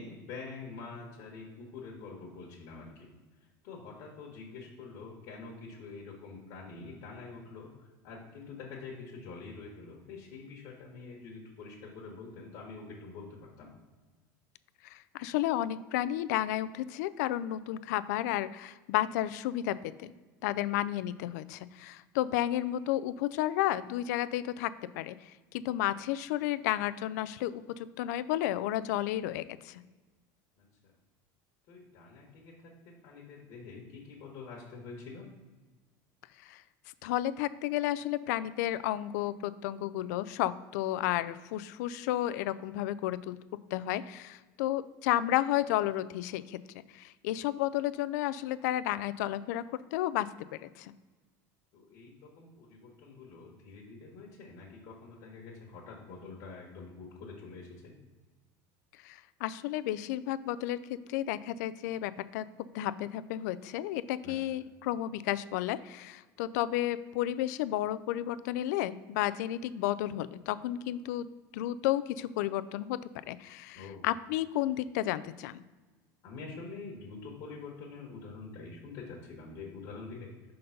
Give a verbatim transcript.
ব্যাঙ, মাছ আর এই কুকুরের গল্প বলছিলাম আরকি। তো হঠাৎ ও জিজ্ঞেস করলো কেন কিছু এরকম প্রাণী ডাঙায় উঠলো আর কিন্তু দেখা যায় কিছু জলেই রয়ে গেল। তো সেই বিষয়টা নিয়ে যদি একটু পরিষ্কার করে বলতেন তো আমি ওকে একটু বলতে পারতাম। আসলে অনেক প্রাণী ডাঙায় উঠেছে কারণ নতুন খাবার আর বাঁচার সুবিধা পেতে তাদের মানিয়ে নিতে হয়েছে। তো ব্যাঙের মতো উভচররা দুই জায়গাতেই তো থাকতে পারে, কিন্তু মাছের শরীর ডাঙার জন্য আসলে উপযুক্ত নয় বলে ওরা জলেই রয়ে গেছে। আচ্ছা। তো এই ডাঙায় টিকে থাকতে প্রাণীদের দেহে কি, কি বদল আসতে হয়েছিল? স্থলে থাকতে গেলে আসলে প্রাণীদের অঙ্গ প্রত্যঙ্গগুলো শক্ত আর ফুসফুসও এরকম ভাবে গড়ে তুল উঠতে হয়। তো চামড়া হয় জলরোধী সেই ক্ষেত্রে। এসব বদলের জন্য আসলে তারা ডাঙায় চলাফেরা করতেও বাঁচতে পেরেছে। তো এই রকম পরিবর্তনগুলো ধীরে, ধীরে হয়েছে নাকি কখনো দেখা গেছে হঠাৎ বদলটা একদম হুট করে চলে এসেছে? আসলে বেশিরভাগ বদলের ক্ষেত্রেই দেখা যায় যে ব্যাপারটা খুব ধাপে, ধাপে হয়েছে। এটাকেই আচ্ছা। ক্রমবিকাশ বলে। তো তবে পরিবেশে বড় পরিবর্তন এলে বা জেনেটিক বদল হলে তখন কিন্তু দ্রুতও কিছু পরিবর্তন হতে পারে। ও। আপনি কোন দিকটা জানতে চান? আমি আসলে এই দ্রুত পরিবর্তনের উদাহরণটাই শুনতে চাচ্ছিলাম যে উদাহরণ দিলে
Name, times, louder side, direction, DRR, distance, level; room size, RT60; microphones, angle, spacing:
voice 1, 0.0-3.1 3.4-13.7 30.6-30.9 31.7-35.3 51.7-57.9 64.2-64.3 73.7-74.0 76.2-80.3, left 4 dB, 50° left, -2 dB, 1.3 m, -46 dB
voice 2, 14.8-20.1 20.4-25.1 25.5-29.8 36.4-36.6 37.0-43.4 43.7-46.6 46.9-49.6 49.9-50.3 50.6-50.9 59.0-60.8 61.1-62.4 62.7-71.3 71.5-73.0 73.3-75.6, left 13 dB, 85° left, 15 dB, 0.3 m, -32 dB
5.3 x 3.8 x 5.7 m, 1.3 s
cardioid pair, 175°, 9 cm